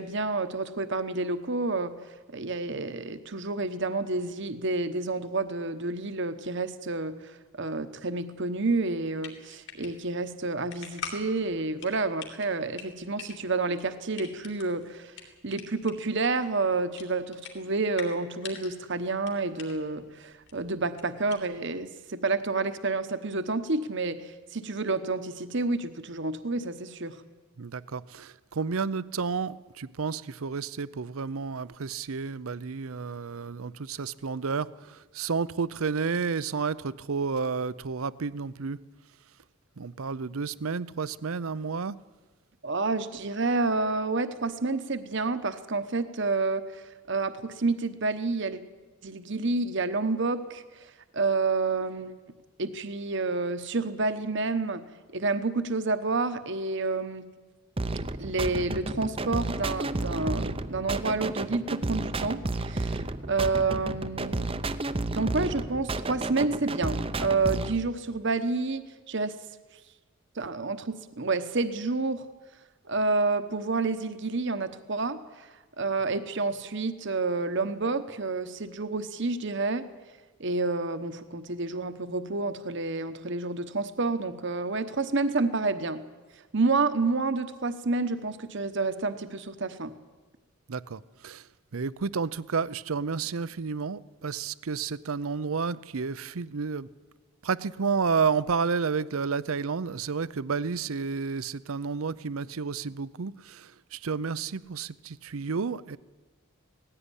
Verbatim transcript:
bien te retrouver parmi les locaux. Euh, Il y a toujours évidemment des, i- des, des endroits de, de l'île qui restent euh, euh, très méconnus et, euh, et qui restent à visiter. Et voilà, bon, après, euh, effectivement, si tu vas dans les quartiers les plus, euh, les plus populaires, euh, tu vas te retrouver euh, entouré d'Australiens et de, euh, de backpackers. Et, et c'est pas là que tu auras l'expérience la plus authentique, mais si tu veux de l'authenticité, oui, tu peux toujours en trouver, ça c'est sûr. D'accord. Combien de temps tu penses qu'il faut rester pour vraiment apprécier Bali euh, dans toute sa splendeur, sans trop traîner et sans être trop, euh, trop rapide non plus? On parle de deux semaines, trois semaines, un mois? Oh, je dirais, euh, ouais, trois semaines, c'est bien parce qu'en fait, euh, euh, à proximité de Bali, il y a les îles Gili, il y a Lombok, euh, et puis euh, sur Bali même, il y a quand même beaucoup de choses à voir et euh, les- le transport d'un d'un- d'un endroit à l'autre de l'île peut prendre du temps. Euh, donc ouais, je pense trois semaines, c'est bien. Euh, dix jours sur Bali, j'irais s- entre ouais, sept jours euh, pour voir les îles Gili, il y en a trois. Euh, et puis ensuite, euh, Lombok, euh, sept jours aussi, je dirais. Et euh, bon, faut compter des jours un peu repos entre les, entre les jours de transport. Donc euh, ouais, trois semaines, ça me paraît bien. Moins, moins de trois semaines, je pense que tu risques de rester un petit peu sur ta faim. D'accord. Mais écoute, en tout cas, je te remercie infiniment parce que c'est un endroit qui est fi- euh, pratiquement euh, en parallèle avec la, la Thaïlande. C'est vrai que Bali, c'est, c'est un endroit qui m'attire aussi beaucoup. Je te remercie pour ces petits tuyaux.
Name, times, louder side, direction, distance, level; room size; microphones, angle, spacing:
voice 1, 0.0-1.9 2.3-15.1 15.4-27.2 42.6-46.8 47.1-48.6 49.0-52.1 52.6-54.8 55.1-57.3 58.2-64.5 65.1-69.4 70.4-72.2 72.9-75.5 75.8-79.8 80.4-86.0 86.5-89.9, right 3 dB, 55° right, 1.1 m, -29 dB
sound 1, 8.9-21.9, left 6 dB, 55° left, 3.4 m, -46 dB
voice 2, 27.6-38.8 39.8-42.0 90.7-91.4 91.7-96.9 97.4-106.0, right 5 dB, 70° right, 0.6 m, -31 dB
sound 2, 57.8-67.8, right 2 dB, 25° right, 0.7 m, -32 dB
18.0 x 15.5 x 9.9 m
head